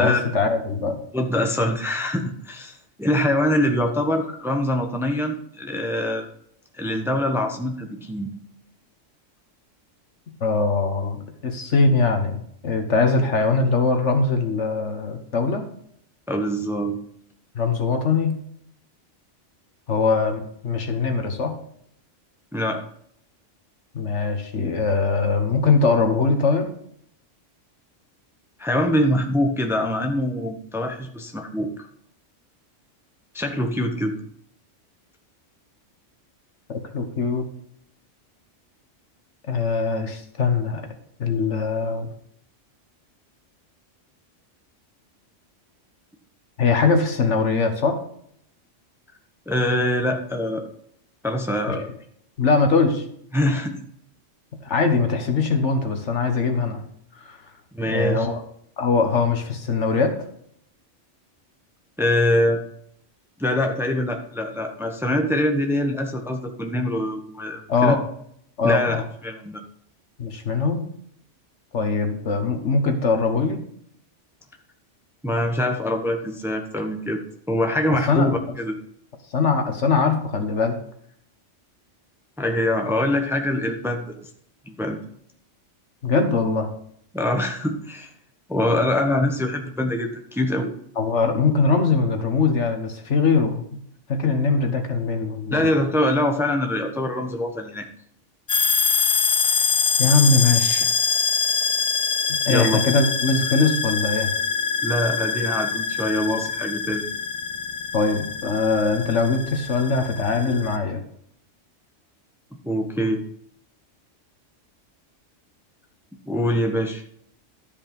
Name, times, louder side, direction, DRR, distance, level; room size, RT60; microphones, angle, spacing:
voice 1, 0.0-1.0 10.4-12.4 12.6-15.6 17.5-18.4 19.9-21.5 23.9-26.7 36.7-37.4 39.5-40.8 41.2-42.1 46.6-48.0 52.4-53.0 54.7-56.8 57.2-57.4 57.9-58.4 58.8-60.1 67.7-68.0 68.6-69.0 70.2-70.9 71.7-73.6 78.1-78.3 79.3-80.8 86.0-86.7 91.0-93.8 94.1-95.7 99.5-99.6 100.0-100.9 102.5-104.3 107.9-111.0, left 4 dB, 70° left, 5 dB, 1.6 m, -21 dB
voice 2, 1.1-6.3 6.7-8.3 16.3-17.0 22.5-22.8 28.6-31.9 33.3-34.2 49.5-50.6 51.2-51.9 53.3-53.8 57.7-58.3 62.0-62.6 63.4-68.0 68.6-69.6 75.2-77.2 77.5-78.7 82.4-84.3 84.7-85.0 87.1-88.1 88.5-90.7 95.5-97.9 102.5-102.9 104.8-107.1 112.6-113.2 116.3-117.0, left 1 dB, ahead, 4 dB, 1.0 m, -24 dB
sound 1, 98.5-110.8, left 6 dB, 35° left, 0.5 m, -24 dB
12.0 x 5.4 x 5.3 m, 0.67 s
omnidirectional pair, 1.3 m